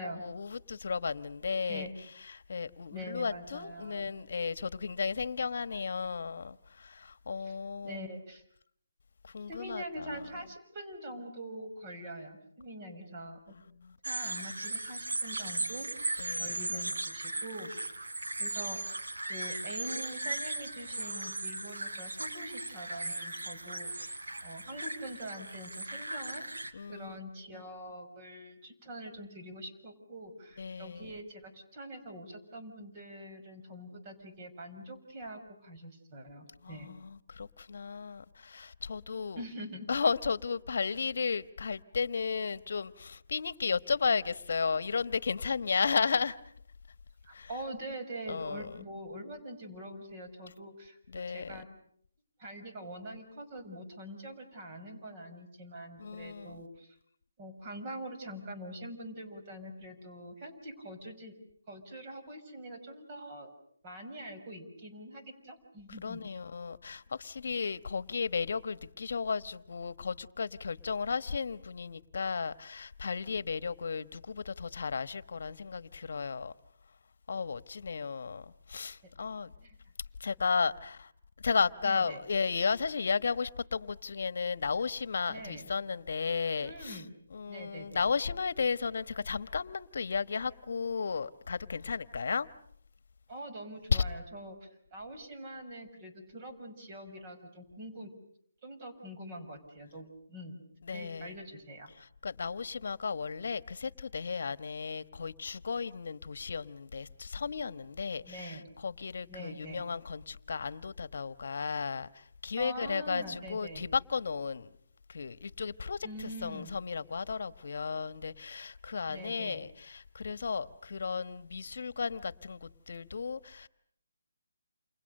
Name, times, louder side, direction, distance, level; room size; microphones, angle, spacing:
voice 1, 0.0-1.9 2.3-8.0 9.2-10.1 13.8-14.0 16.2-16.6 26.7-27.2 27.5-27.6 30.6-31.1 36.6-39.4 39.9-46.4 47.3-47.5 48.3-48.8 51.1-51.6 56.0-56.6 66.0-76.5 77.3-79.5 80.2-81.1 81.4-87.0 87.3-92.5 93.9-94.0 100.8-101.4 102.2-114.7 115.1-123.7, left 5 dB, 60° left, 1.3 m, -34 dB
voice 2, 2.9-4.1 7.4-7.5 7.8-8.4 9.5-13.5 14.0-15.9 16.4-17.9 18.4-19.0 19.3-26.5 26.9-36.9 39.4-39.9 47.2-51.7 52.4-57.0 57.4-61.3 61.7-63.5 63.8-66.2 79.0-79.1 79.6-79.8 81.8-82.2 85.3-85.7 86.6-87.1 87.5-88.1 93.3-98.1 98.6-100.6 100.9-101.9 108.2-108.7 109.3-109.8 112.6-113.8 116.0-116.7 119.1-119.7, right 1 dB, 30° right, 6.1 m, -44 dB
sound 1, 14.0-26.7, right 2 dB, 80° right, 3.4 m, -37 dB
29.5 x 28.5 x 6.7 m
figure-of-eight pair, 155°, 0 cm